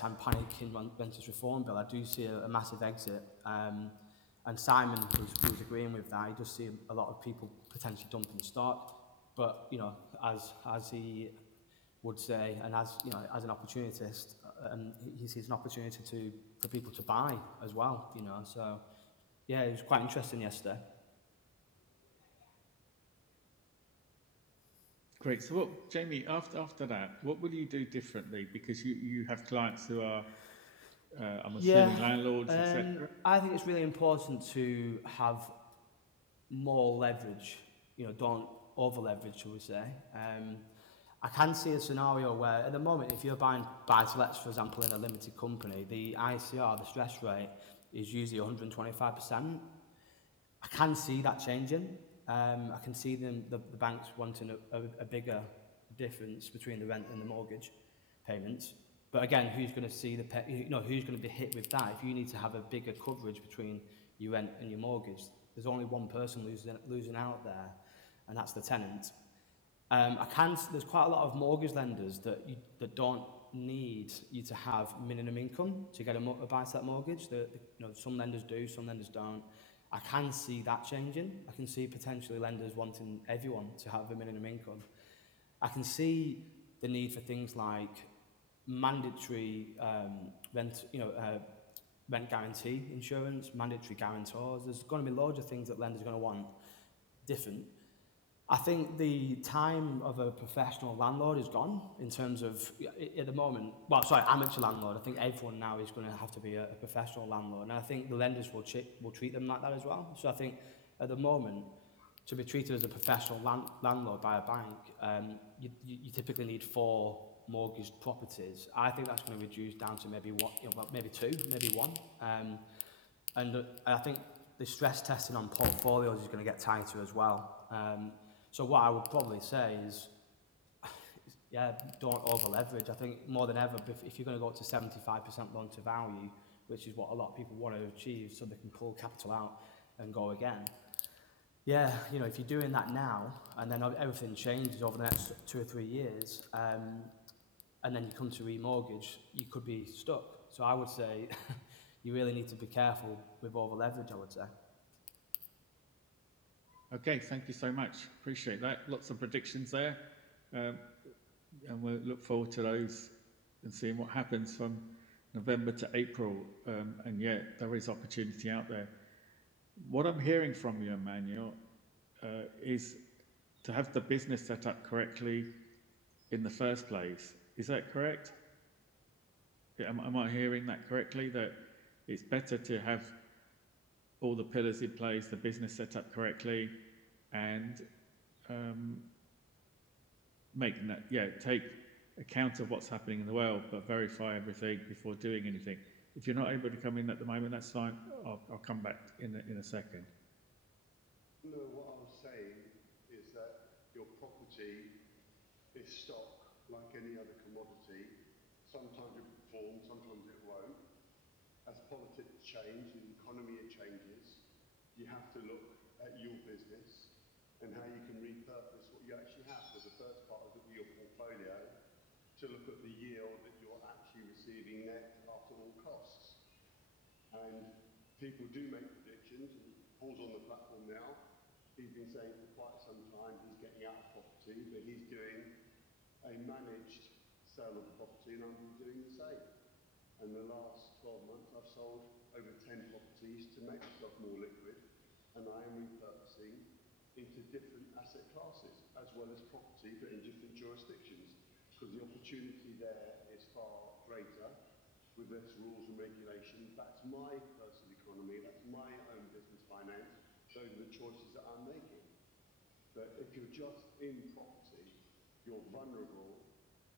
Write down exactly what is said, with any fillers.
I'm panicking when this reform bill. I do see a, a massive exit. Um, and Simon, who's, who's agreeing with that, he does see a lot of people potentially dumping stock. But, you know, as as he would say, and as, you know, as an opportunist, um, he sees an opportunity to for people to buy as well, you know. So, yeah, it was quite interesting yesterday. Great. So, what, Jamie, after after that, what will you do differently? Because you, you have clients who are, uh, I'm assuming, yeah, landlords, um, et cetera. I think it's really important to have more leverage. You know, don't over leverage, shall we say. Um, I can see a scenario where, at the moment, if you're buying buy-to-lets, for example, in a limited company, the I C R, the stress rate, is usually one hundred twenty-five percent. I can see that changing. Um, I can see them, the, the banks wanting a, a, a bigger difference between the rent and the mortgage payments. But again, who's going to see the pay, you know, who's going to be hit with that? If you need to have a bigger coverage between your rent and your mortgage, there's only one person losing losing out there, and that's the tenant. Um, I can. There's quite a lot of mortgage lenders that you, that don't need you to have minimum income to get a, a buy-to-let mortgage. The, the, you know, some lenders do, some lenders don't. I can see that changing. I can see potentially lenders wanting everyone to have a minimum income. I can see the need for things like mandatory um, rent, you know, uh, rent guarantee insurance, mandatory guarantors. There's going to be loads of things that lenders are going to want different. I think the time of a professional landlord is gone in terms of, at the moment, well, sorry, amateur landlord. I think everyone now is going to have to be a, a professional landlord. And I think the lenders will, ch- will treat them like that as well. So I think at the moment, to be treated as a professional land- landlord by a bank, um, you, you, you typically need four mortgaged properties. I think that's going to reduce down to maybe one, you know, maybe two, maybe one. Um, and uh, I think the stress testing on portfolios is going to get tighter as well. Um, So what I would probably say is, yeah, don't over-leverage. I think more than ever, if, if you're going to go up to seventy-five percent loan to value, which is what a lot of people want to achieve so they can pull capital out and go again, yeah, you know, if you're doing that now and then everything changes over the next two or three years, um, and then you come to remortgage, you could be stuck. So I would say you really need to be careful with over-leverage, I would say. Okay, thank you so much. Appreciate that. Lots of predictions there. Um, and we'll look forward to those and seeing what happens from November to April. Um, and yeah, there is opportunity out there. What I'm hearing from you, Emmanuel, uh, is to have the business set up correctly in the first place. Is that correct? Am, am I hearing that correctly? That it's better to have all the pillars in place, the business set up correctly, and um, making that, yeah, take account of what's happening in the world, but verify everything before doing anything. If you're not able to come in at the moment, that's fine. I'll, I'll come back in a, in a second. No, what I was saying is that your property is stock, like any other commodity. Sometimes it will perform, sometimes it won't. As politics change, the economy changes, you have to look at your business and how you can repurpose what you actually have. So the first part is your portfolio, to look at the yield that you're actually receiving net after all costs. And people do make predictions, and Paul's on the platform now. He's been saying for quite some time he's getting out of property, but he's doing a managed sale of the property, and I'm doing the same. In the last twelve months, I've sold over ten properties to make myself more liquid, and I am repurposing into different asset classes, as well as property, but in different jurisdictions, because the opportunity there is far greater, with less rules and regulation. That's my personal economy, that's my own business finance, those are the choices that I'm making. But if you're just in property, you're vulnerable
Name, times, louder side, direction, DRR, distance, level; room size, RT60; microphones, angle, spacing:
voice 1, 0.0-3.9 4.4-8.8 9.4-11.3 12.0-16.3 16.6-18.8 19.5-20.8 30.7-30.9 31.6-32.0 32.5-35.5 36.5-37.6 38.0-38.5 38.8-41.0 41.2-49.6 50.6-51.9 52.3-55.5 56.0-57.6 58.3-58.7 59.1-63.8 64.2-65.3 65.6-69.0 69.9-77.5 77.8-85.1 85.6-86.4 86.8-88.1 88.7-91.4 92.1-96.8 97.3-97.7 98.5-111.6 112.3-117.2 117.5-123.0 123.3-124.2 124.6-127.4 127.7-128.1 128.5-130.1 130.8-131.1 131.5-136.3 136.7-140.7 141.0-141.1 141.7-147.1 147.8-150.2 150.5-154.5, left 6 dB, 65° left, 12 dB, 0.4 m, -36 dB
voice 2, 25.2-30.2 31.1-33.1 156.9-160.0 160.5-161.1 161.5-163.1 163.6-164.8 165.3-168.9 169.8-171.5 172.2-173.0 173.6-175.5 176.3-178.3 179.8-181.5 182.1-183.0 184.2-186.7 187.3-187.9 188.4-189.0 190.5-191.6 192.2-195.8 196.2-200.1, right 4 dB, 30° right, 13 dB, 0.3 m, -38 dB
voice 3, 201.4-202.7 203.1-203.6 203.9-205.0 205.6-208.2 208.6-210.8 211.6-214.4 214.9-217.2 217.6-221.7 222.0-226.9 227.3-227.9 228.2-229.7 230.0-231.2 231.8-235.5 236.2-237.1 237.4-239.5 240.2-244.8 245.1-246.6 247.1-254.7 255.0-262.1 262.9-265.1 265.4-266.4, left 2 dB, 40° left, 4 dB, 1.0 m, -53 dB
14.5 x 12.5 x 2.9 m, 1.2 s
head